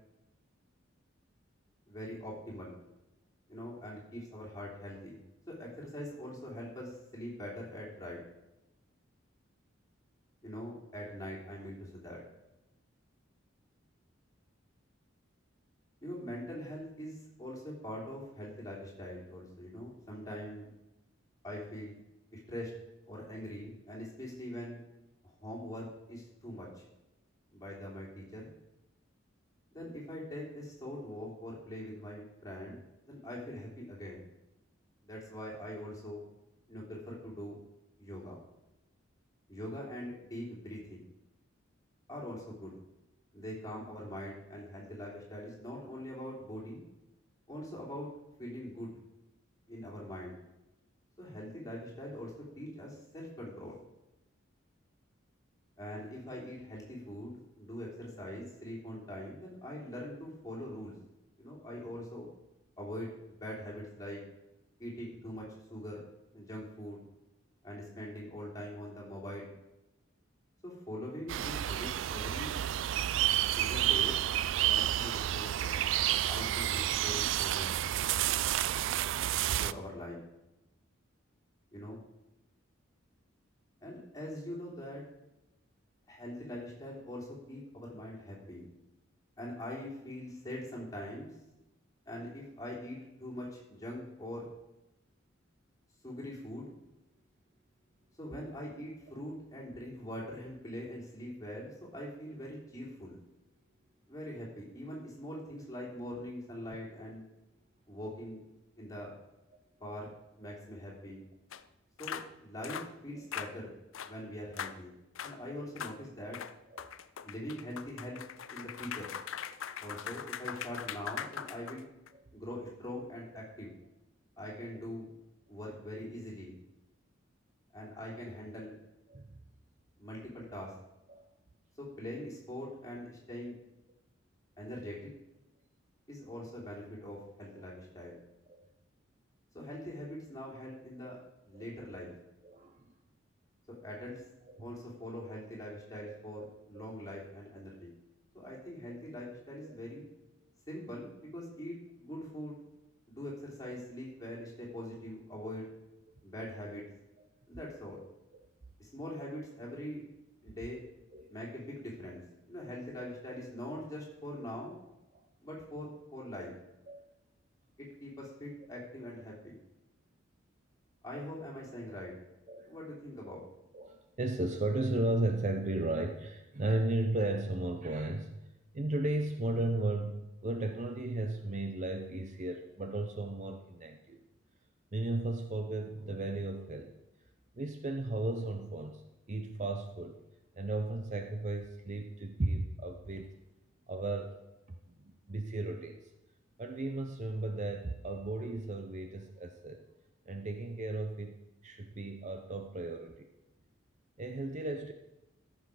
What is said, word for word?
very optimal, you know, and keeps our heart healthy. So exercise also help us sleep better at night, you know, at night. I mean to say that. You know, mental health is also a part of healthy lifestyle. Also, you know, sometimes I feel stressed or angry, and especially when homework is too much by the my teacher. Then if I take a short walk or play with my friend, then I feel happy again. That's why I also, you know, prefer to do yoga. Yoga and deep breathing are also good. They calm our mind, and healthy lifestyle is not only about body, also about feeling good in our mind. So healthy lifestyle also teach us self-control. And if I eat healthy food, do exercise, sleep on time, then I learn to follow rules. You know, I also avoid bad habits like eating too much sugar, junk food, and spending all time on the mobile. So following these habits slowly over days helps me improve how to eat very important for our life. You know, and as you know that healthy lifestyle also keep our mind happy, and I feel sad sometimes, and if I eat too much junk or sugary food. So when I eat fruit and drink water and play and sleep well, so I feel very cheerful, very happy. Even small things like morning sunlight and walking in the park makes me happy. So life feels better when we are healthy. And I also notice that living healthy helps in the future. Also, if I start now, then I will grow strong and active. I can do work very easily, and I can handle multiple tasks. So playing sport and staying energetic is also a benefit of healthy lifestyle. So healthy habits now help in the later life. So adults also follow healthy lifestyles for long life and energy. So I think healthy lifestyle is very simple because eat good food, do exercise, sleep well, stay positive, avoid bad habits. That's all. Small habits every day make a big difference. You know, healthy lifestyle is not just for now, but for for life. It keeps us fit, active, and happy. I hope am I saying right? What do you think about? Yes, yes, what you said was exactly right. Now I need to add some more points. In today's modern world, where technology has made life easier but also more inactive, many of us forget the value of health. We spend hours on phones, eat fast food, and often sacrifice sleep to keep up with our busy routines. But we must remember that our body is our greatest asset, and taking care of it should be our top priority. A healthy lifestyle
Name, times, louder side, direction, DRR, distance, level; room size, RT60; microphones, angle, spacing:
voice 1, 1.9-2.7 3.5-5.2 5.5-8.2 10.4-12.2 16.0-20.7 21.4-22.0 22.3-22.7 23.1-24.8 25.2-26.8 27.5-28.5 29.7-34.2 35.0-36.2 36.7-37.6 38.0-38.4 39.5-41.0 42.1-42.7 43.3-46.8 47.5-48.1 48.4-48.9 49.7-50.4 51.2-53.8 55.8-60.9 61.4-62.3 62.8-64.2 64.8-66.1 66.3-67.0 67.6-69.5 70.6-72.5 73.6-74.2 74.6-75.8 76.3-77.7 79.6-80.2 81.7-82.0 83.8-85.0 86.1-88.6 89.4-91.3 92.0-94.5 96.0-96.7 98.2-103.2 104.1-107.3 107.9-108.4 108.8-109.1 109.8-110.1 110.4-111.2 112.0-113.7 114.0-114.9 115.2-116.4 117.2-118.2 118.5-119.1 119.8-121.9 122.3-123.7 124.4-125.1 125.5-126.5 127.7-128.7 130.0-130.7 131.8-133.6 134.6-135.1 136.1-138.2 139.5-141.2 141.4-142.1 143.7-144.2 144.6-147.9 148.3-150.1 150.7-152.6 153.1-155.7 156.2-156.8 157.5-158.0 158.8-160.0 160.4-160.8 161.3-162.2 162.5-164.8 165.4-166.5 167.8-169.6 171.0-172.1 172.6-173.4, left 1 dB, 15° left, -5 dB, 3.2 m, -43 dB
sound 1, 71.3-79.7, right 12 dB, 70° right, 0.3 m, -30 dB
sound 2, 111.5-111.6 112.0-112.3 112.6-112.9 113.3-113.5 113.9-114.1 114.5-114.8 115.1-115.3 115.8-116.0 116.3-122.1, left 8 dB, 85° left, 0.5 m, -41 dB
voice 2, 129.1-129.4 131.1-131.3 137.5-137.7 138.5-138.7 141.5-141.7 142.4-142.9 144.5-144.7 146.1-146.9 149.6-149.7 156.1-156.2 158.3-158.4 161.1-161.3 164.4-164.5 165.1-165.3 166.9-167.1 172.5-172.7 173.7-184.2 184.9-186.9 187.6-190.2 190.6-193.4 193.9-194.4 195.0-196.1 196.6-199.8 200.3-203.3 204.2-204.9, right 2 dB, 35° right, 6 dB, 0.6 m, -35 dB
14.0 x 6.2 x 4.9 m, 0.95 s
head